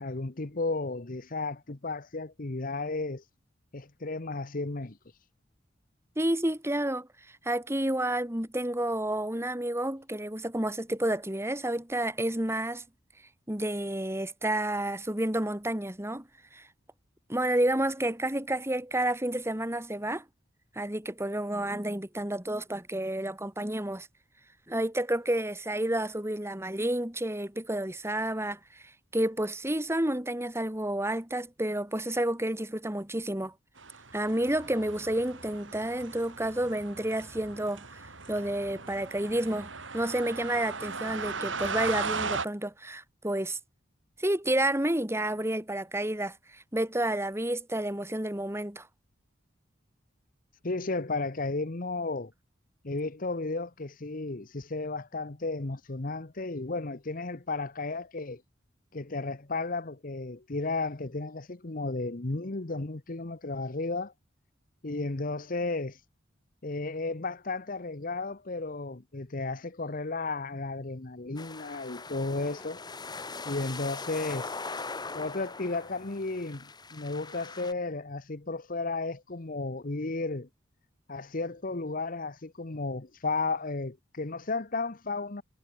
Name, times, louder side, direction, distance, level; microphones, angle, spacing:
voice 1, 0.0-3.2 3.7-5.0 50.6-52.3 52.8-58.4 58.9-64.1 64.8-66.0 66.6-72.8 73.4-74.5 75.1-80.5 81.1-85.4, left 3 dB, 45° left, 1.1 m, -33 dB
voice 2, 6.2-7.1 7.4-12.8 13.5-16.2 16.5-16.7 17.3-20.2 20.8-24.1 24.7-28.8 29.1-33.5 34.1-38.0 38.3-43.6 44.2-48.9, right 1 dB, 15° right, 2.7 m, -30 dB
sound 1, 33.8-42.5, right 4 dB, 80° right, 7.9 m, -38 dB
sound 2, 71.4-77.7, left 4 dB, 20° left, 1.4 m, -41 dB
head